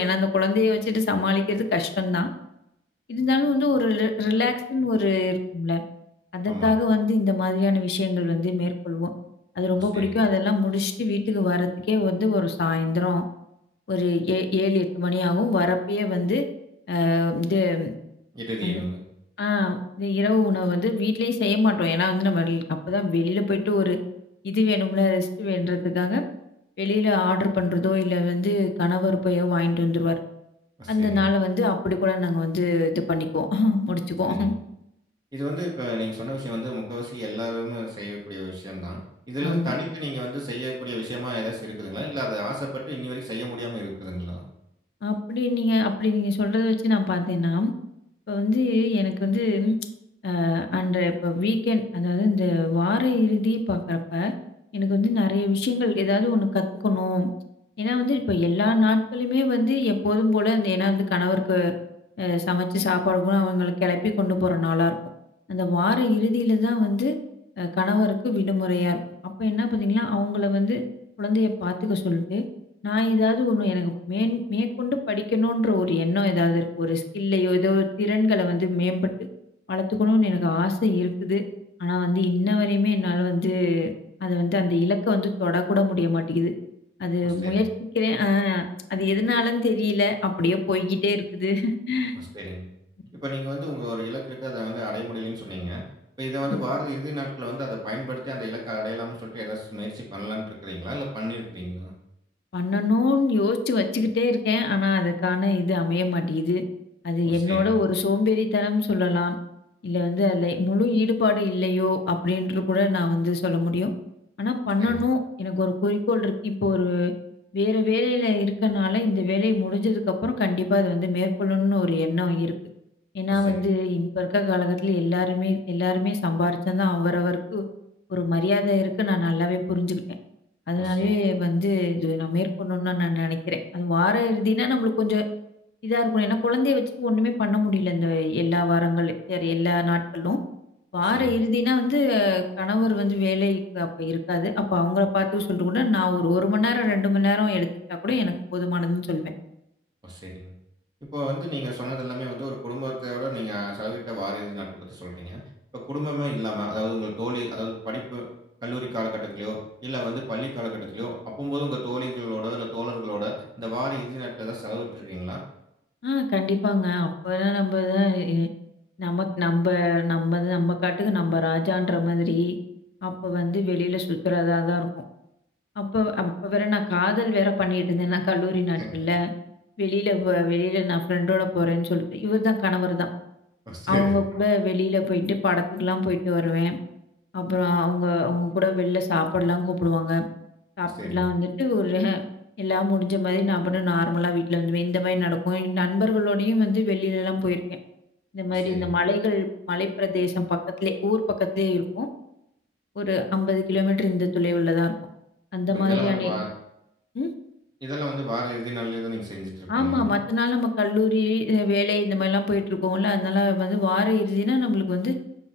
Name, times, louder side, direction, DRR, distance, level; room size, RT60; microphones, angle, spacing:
voice 1, 0.0-2.3 3.1-5.8 6.3-9.1 9.6-13.2 13.9-16.4 16.9-17.9 18.6-18.8 19.4-24.0 24.4-26.2 26.8-30.1 30.9-34.5 39.4-39.7 45.0-47.7 48.3-49.8 50.2-54.3 54.7-57.3 57.8-61.7 62.2-65.0 65.5-67.1 67.6-70.8 71.2-72.4 72.8-79.1 79.7-81.4 81.8-83.9 84.2-86.5 87.0-87.7 87.9-92.1 102.5-106.6 107.0-109.4 109.8-113.9 114.4-117.1 117.5-122.5 123.1-127.6 128.1-130.0 130.7-135.2 135.8-140.4 140.9-149.3 166.0-168.5 169.0-172.6 173.0-174.9 175.8-179.3 179.8-183.1 183.9-186.8 187.3-190.3 190.8-192.2 192.6-197.8 198.3-200.5 200.8-202.1 203.0-204.9 205.5-206.3 207.2-207.3 209.7-215.1, left 3 dB, 65° left, 6 dB, 0.4 m, -23 dB
voice 2, 9.8-10.1 18.3-19.0 30.8-31.3 34.3-34.5 35.3-39.0 39.3-44.4 87.2-87.5 92.2-92.7 93.2-95.8 96.2-101.9 107.2-107.7 114.8-115.0 123.3-123.6 130.8-131.1 141.0-141.3 150.0-150.5 151.1-155.4 155.7-158.3 158.6-165.4 178.8-179.1 183.7-184.2 191.0-191.3 198.5-198.9 205.7-206.5 207.8-210.2, equal, 25° right, 0 dB, 0.7 m, -32 dB
5.8 x 2.0 x 3.9 m, 0.82 s
head